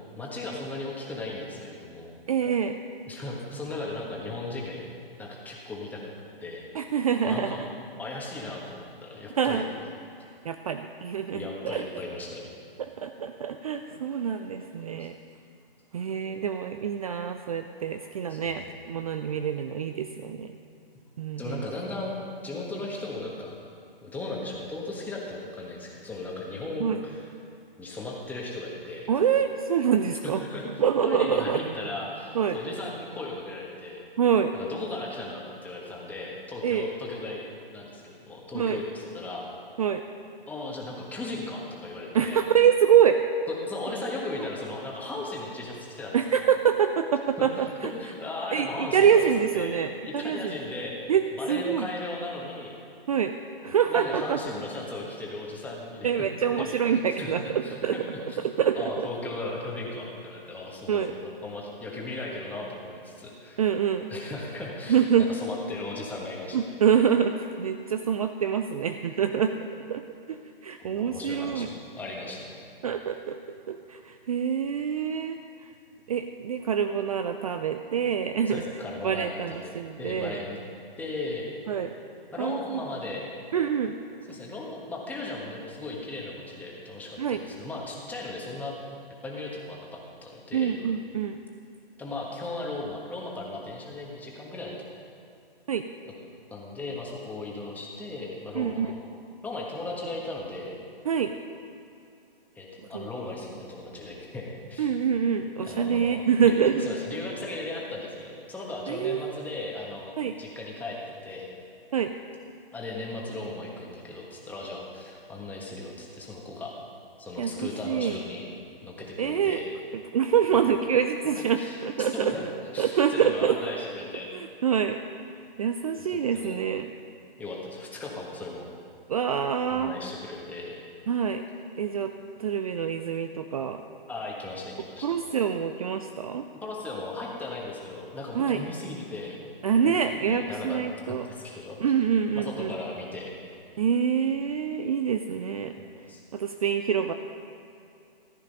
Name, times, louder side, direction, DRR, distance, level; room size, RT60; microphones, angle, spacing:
voice 1, 0.2-2.2 3.0-4.8 5.2-6.0 6.3-7.6 8.0-9.6 11.3-12.5 15.0-15.1 18.3-18.7 21.4-22.2 22.4-23.5 24.0-27.3 27.8-29.3 30.2-30.7 31.0-34.0 34.5-37.4 37.7-39.5 40.5-42.4 43.5-46.2 47.4-49.2 49.5-51.1 51.4-52.7 53.9-56.3 56.6-57.3 57.6-58.4 58.7-63.6 64.1-66.6 70.8-72.6 73.1-73.2 78.5-79.7 80.0-80.6 81.0-81.5 82.3-83.3 84.3-88.7 89.2-90.8 92.0-94.7 96.5-98.9 99.4-100.7 102.5-104.9 105.6-111.0 111.2-111.5 112.7-116.7 117.2-118.4 118.8-119.6 120.5-120.6 121.6-122.4 122.7-124.3 126.0-126.1 126.3-126.5 127.4-128.6 129.7-130.7 134.1-135.1 136.5-139.4 139.8-140.8 141.1-141.9 142.3-143.3 145.8-146.2, left 2 dB, 5° left, -2 dB, 1.4 m, -37 dB
voice 2, 2.3-2.8 6.7-7.6 9.4-9.6 10.4-11.8 12.8-15.2 15.9-20.6 21.2-21.7 26.8-27.0 29.1-30.4 30.8-31.6 32.3-32.6 34.2-34.6 36.6-36.9 38.5-38.8 39.8-40.0 42.1-43.2 46.1-47.9 48.5-50.5 51.1-51.9 53.1-53.3 53.6-54.4 56.0-59.1 60.9-61.2 63.6-64.1 64.9-65.3 66.5-70.0 70.3-71.7 72.8-75.4 76.1-78.6 79.0-80.4 81.7-81.9 82.4-82.8 83.5-84.0 87.2-87.4 90.5-91.4 95.7-95.8 98.6-98.9 101.1-101.3 102.9-103.1 104.8-106.9 108.9-109.3 110.2-110.3 111.9-112.1 117.4-118.2 119.2-119.6 120.1-122.5 122.8-123.6 124.3-125.0 125.6-126.9 129.1-129.9 131.1-131.4 131.8-132.1 132.4-133.8 135.0-136.4 138.3-138.6 139.6-141.3 141.8-142.7 143.8-145.8 146.3-147.1, right 8 dB, 40° right, 8 dB, 0.4 m, -26 dB
14.5 x 9.5 x 5.3 m, 2.7 s
figure-of-eight pair, 140°, 29 cm